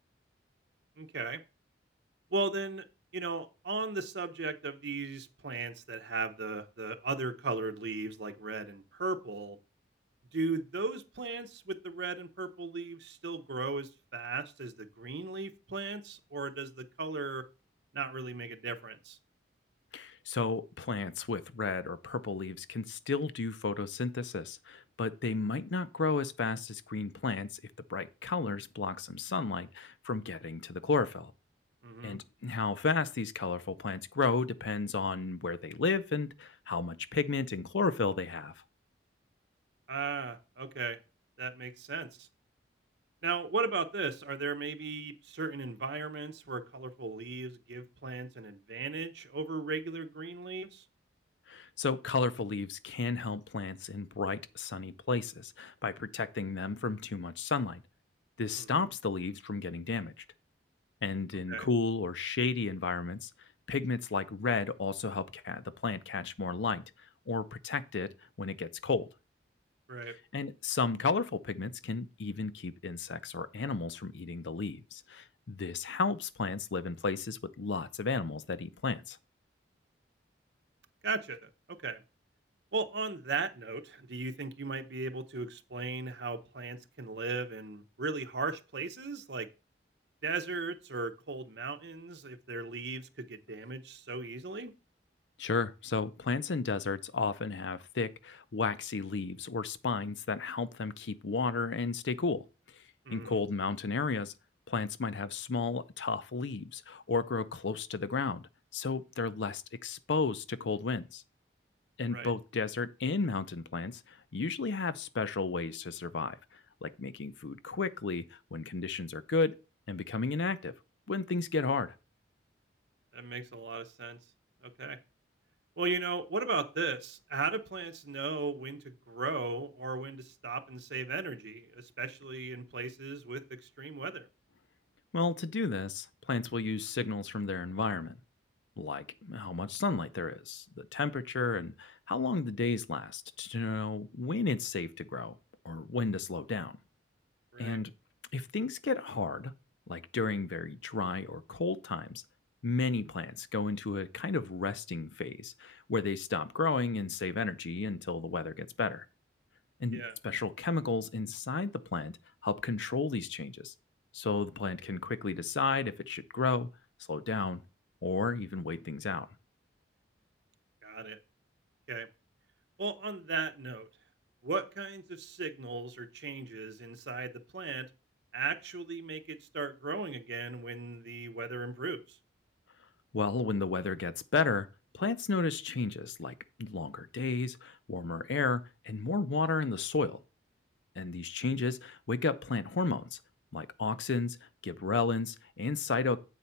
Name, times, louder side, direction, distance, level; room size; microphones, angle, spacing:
voice 1, 1.0-1.4 2.3-2.8 3.1-9.6 10.3-17.4 17.9-19.2 31.8-32.2 39.9-41.0 41.4-42.3 43.2-50.8 58.5-58.8 61.5-61.7 69.9-70.1 81.0-82.0 82.7-89.5 90.2-94.7 103.1-103.4 112.1-112.3 123.1-124.2 124.6-125.0 125.8-133.4 133.8-134.3 147.5-147.8 159.9-160.2 170.8-171.2 171.9-172.1 172.8-173.9 174.4-177.9 178.3-182.2, right 3 dB, 70° right, 0.9 m, -37 dB
voice 2, 19.9-27.6 27.9-31.3 32.0-38.5 51.5-57.8 58.4-60.2 61.0-63.3 63.7-66.8 67.3-68.1 68.4-69.1 70.3-79.2 95.4-102.4 103.1-104.3 104.7-108.4 108.7-111.2 112.0-116.4 116.8-118.2 118.5-119.6 119.9-120.7 121.1-121.9 135.1-138.2 138.8-145.3 145.6-146.8 147.6-147.9 148.3-149.5 149.9-152.2 152.6-159.0 159.8-162.1 162.4-163.7 164.1-166.7 167.1-167.6 168.0-169.3 183.1-184.7 184.9-186.3 186.6-190.2 191.0-193.2 193.5-194.4 194.6-196.2, left 4 dB, 85° left, 0.6 m, -33 dB
8.2 x 4.1 x 5.7 m
head